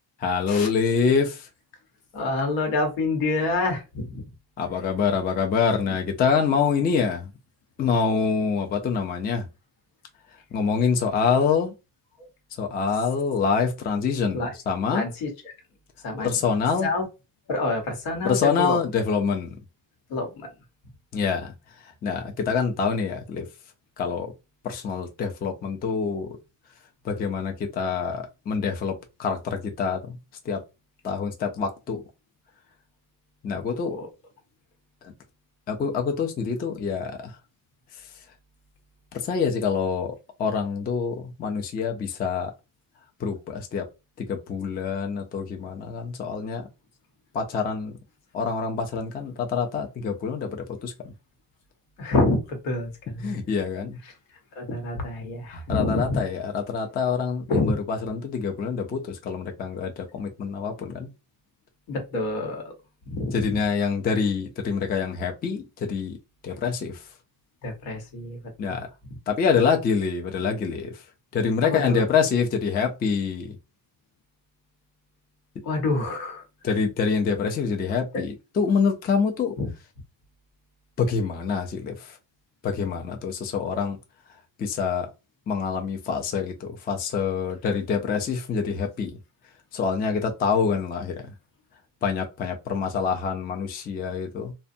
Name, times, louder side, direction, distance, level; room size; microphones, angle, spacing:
voice 1, 0.2-1.5 4.6-7.3 7.8-9.5 10.5-11.7 12.6-15.1 16.2-16.9 18.2-19.5 21.1-21.5 22.0-23.5 24.0-24.3 24.6-26.4 27.0-30.2 30.5-30.6 31.0-32.0 33.4-34.0 35.0-35.1 35.7-37.3 39.1-42.5 43.2-43.9 44.2-46.7 47.3-47.9 48.3-51.1 53.2-54.0 55.5-61.1 63.3-66.2 66.4-67.0 68.6-68.9 69.3-71.0 71.3-73.6 76.6-79.5 81.0-82.2 82.6-84.0 84.6-85.1 85.5-89.2 89.7-91.2 92.0-94.5, left 5 dB, 25° left, 0.3 m, -26 dB
voice 2, 2.1-4.2 14.3-14.5 14.9-15.3 16.0-16.4 16.8-17.1 17.5-18.8 20.1-20.5 33.8-34.1 52.0-53.4 54.6-56.2 57.5-57.7 61.9-62.7 63.1-63.5 67.6-68.4 68.7-68.8 71.6-72.0 75.6-76.4 79.6-79.7, left 2 dB, 80° left, 1.1 m, -27 dB
2.5 x 2.2 x 2.6 m
cardioid pair, 115°, 47 cm